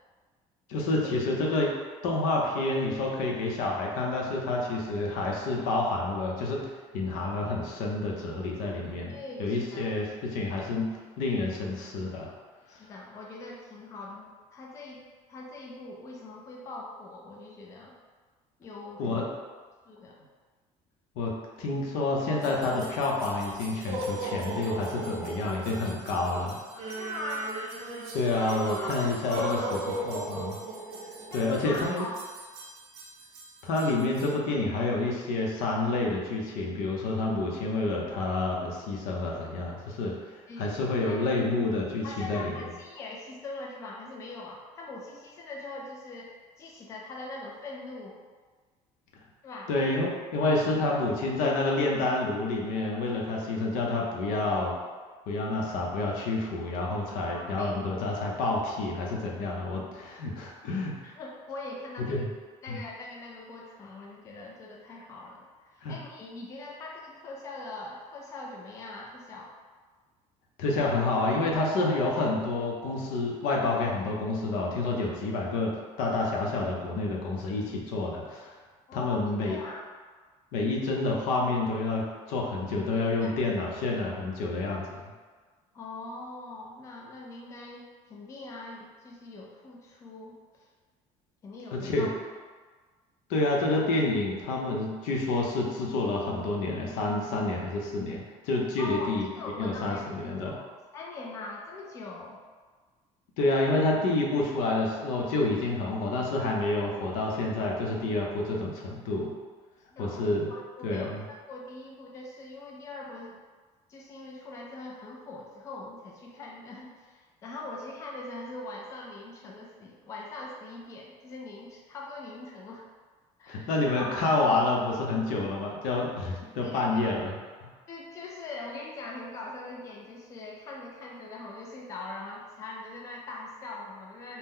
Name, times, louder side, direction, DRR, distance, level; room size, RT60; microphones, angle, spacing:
voice 1, 0.7-1.7 2.0-9.1 9.4-10.9 11.2-12.3 19.0-19.2 21.2-27.0 28.1-29.6 29.9-30.6 31.3-32.1 33.6-40.1 40.6-42.7 49.7-54.7 55.3-61.0 62.1-62.3 62.7-62.8 65.8-66.0 70.6-78.5 78.9-79.6 80.5-85.0 91.7-92.1 93.3-99.3 99.6-100.6 103.4-109.3 110.0-110.5 110.8-111.2 123.5-127.7, left 2 dB, 85° left, -1 dB, 0.6 m, -28 dB
voice 2, 9.1-9.9 12.7-17.9 18.6-19.2 19.9-20.3 26.9-27.5 28.3-29.8 31.3-32.1 38.1-38.2 40.5-41.2 42.0-48.2 49.4-49.7 54.4-54.5 57.3-57.7 61.0-62.2 62.6-69.5 78.9-79.9 83.2-83.4 85.7-90.4 91.4-92.3 98.8-100.1 100.4-102.4 109.9-113.4 113.9-122.8 123.4-123.7 124.0-124.2 126.6-126.8 127.9-134.4, left 2 dB, 25° left, -2 dB, 0.3 m, -42 dB
sound 1, 22.4-34.3, right 1 dB, 50° right, 0.5 m, -37 dB
2.8 x 2.0 x 3.6 m, 1.4 s
cardioid pair, 170°, 13 cm